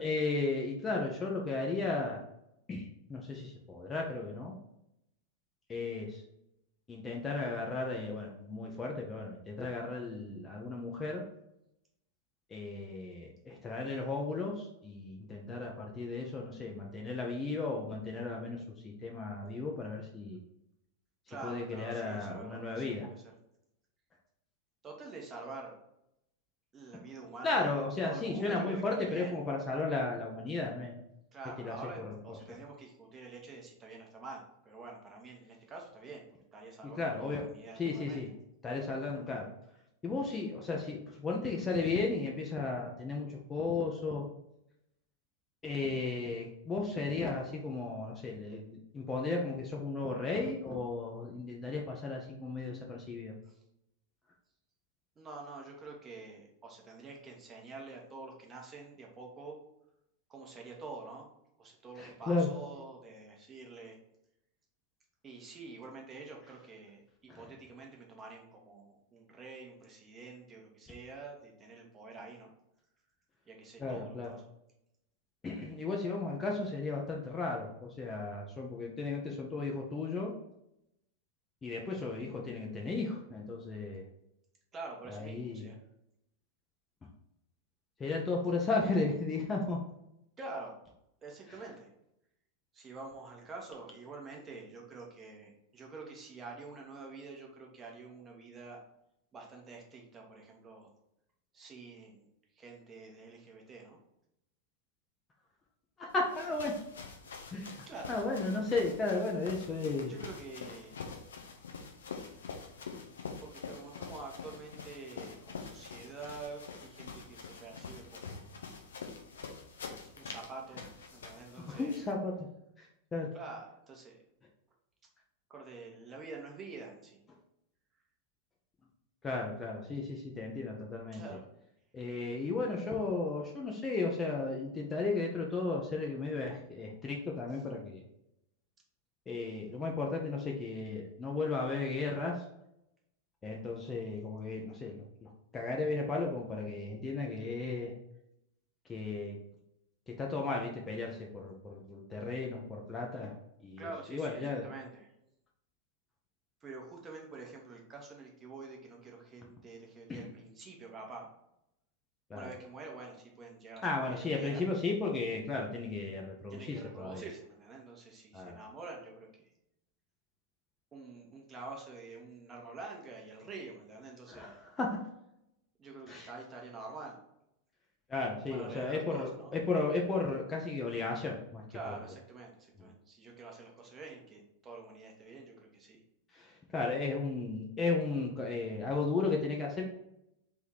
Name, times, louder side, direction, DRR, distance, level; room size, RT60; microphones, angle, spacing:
voice 1, 0.0-2.2 2.7-4.6 5.7-6.2 6.9-11.2 12.5-20.4 21.4-23.1 27.4-30.9 31.6-31.8 32.0-32.1 32.5-32.6 37.0-37.4 37.7-38.3 38.6-39.5 40.0-44.2 45.6-53.3 62.0-62.5 67.3-67.5 73.8-74.3 75.4-80.3 81.6-84.0 85.1-85.7 88.0-89.8 106.0-106.7 107.5-110.1 121.7-122.3 122.8-122.9 123.1-123.3 129.2-131.2 131.9-138.0 139.3-142.4 143.4-147.9 148.9-149.4 150.1-153.3 153.6-154.6 160.1-160.2 162.3-162.5 163.8-167.2 168.3-168.6 174.3-175.0 176.1-176.3 178.1-182.0 186.3-189.9, left 3 dB, 20° left, -1 dB, 0.7 m, -35 dB
voice 2, 21.3-23.2 24.8-25.7 26.7-29.3 31.3-38.2 53.5-53.6 55.2-59.6 60.3-61.3 61.6-64.0 65.2-67.0 67.3-72.5 73.5-74.5 84.7-85.8 90.4-90.7 91.2-91.9 92.7-98.8 99.3-100.9 101.5-102.3 102.5-104.0 107.9-108.1 110.0-111.1 113.4-118.4 120.2-120.8 121.1-122.0 123.3-124.2 125.5-127.2 131.1-131.5 137.5-137.6 153.8-155.1 156.6-161.3 162.3-164.7 166.5-169.3 170.9-174.5 175.8-177.2 178.5-179.5 181.7-186.0, right 3 dB, 20° right, 0 dB, 1.2 m, -47 dB
sound 1, 106.1-122.1, left 5 dB, 65° left, 0.6 m, -46 dB
3.5 x 3.5 x 4.3 m, 0.81 s
figure-of-eight pair, 90°, 0 cm